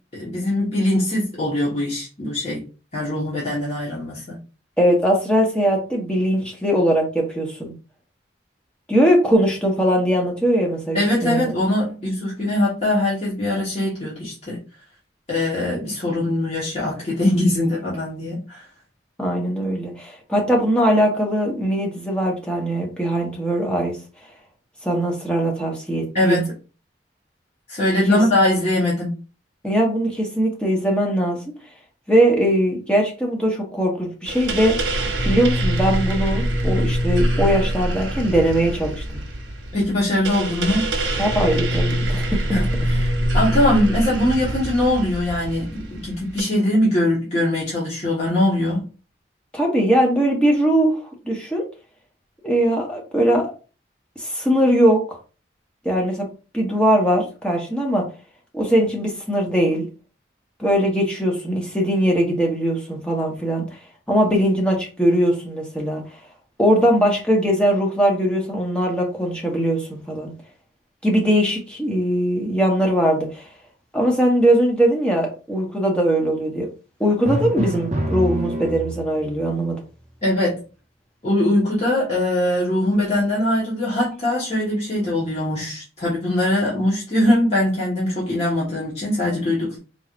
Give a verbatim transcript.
e, bizim bilinçsiz oluyor bu iş, bu şey. Yani ruhun bedenden ayrılması. Evet, astral seyahatte bilinçli olarak yapıyorsun. Diyor ya, konuştum falan diye anlatıyor ya mesela Yusuf Evet Güney evet, bana. onu Yusuf Güney, hatta herkes bir ara şey diyordu işte, e, bir sorun mu yaşıyor akli dengesinde falan diye. Aynen öyle. Hatta bununla alakalı mini dizi var bir tane, Behind Her Eyes. Sana ısrarla tavsiye ettiğim. Evet, söyledin ama Kes, daha izleyemedim. ya bunu kesinlikle izlemen lazım. Ve e, gerçekten bu da çok korkunç bir şey ve biliyor musun, ben bunu o işte o yaşlardayken denemeye çalıştım. Peki başarılı oldun mu? Hayır, tabii ki de. Ama tamam, mesela bunu yapınca ne oluyor yani? Gidip bir şeyleri mi gör, görmeye çalışıyorlar? Ne oluyor? Tabii, yani böyle bir ruh düşün. E, böyle sınır yok. Yani mesela bir duvar var karşında ama o senin için bir sınır değil. Böyle geçiyorsun, istediğin yere gidebiliyorsun falan filan. Ama bilincin açık, görüyorsun mesela. Oradan başka gezen ruhlar görüyorsan onlarla konuşabiliyorsun falan. Gibi değişik e, yanları vardı. Ama sen biraz önce dedin ya, uykuda da öyle oluyor diye. Uykuda da mı bizim ruhumuz bedenimizden ayrılıyor, anlamadım. Evet. Uy- Uykuda e, ruhun bedenden ayrılıyor. Hatta şöyle bir şey de oluyormuş. Tabii bunlara muş diyorum, ben kendim çok inanmadığım için, sadece duyduk,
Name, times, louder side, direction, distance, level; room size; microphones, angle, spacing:
voice 1, 0.1-2.6 2.9-4.4 10.9-14.6 15.3-18.6 26.1-26.4 27.7-29.2 39.7-40.8 42.5-48.8 80.2-80.6 81.2-89.8, left 1 dB, 35° left, 1.3 m, -21 dB
voice 2, 4.8-7.7 8.9-11.4 19.2-24.0 24.8-26.5 28.1-28.2 29.6-31.4 32.1-34.8 35.2-39.2 41.2-42.4 49.5-51.6 52.4-53.5 54.2-55.0 55.8-56.3 56.5-58.1 58.5-59.8 60.6-63.6 64.1-66.0 66.6-70.3 71.0-73.5 73.9-76.7 77.0-79.8, right 1 dB, 5° left, 1.0 m, -20 dB
sound 1, 34.3-46.4, right 1 dB, 85° right, 0.8 m, -24 dB
Drum, 77.2-79.3, equal, 40° right, 0.8 m, -25 dB
3.9 x 3.1 x 2.5 m
head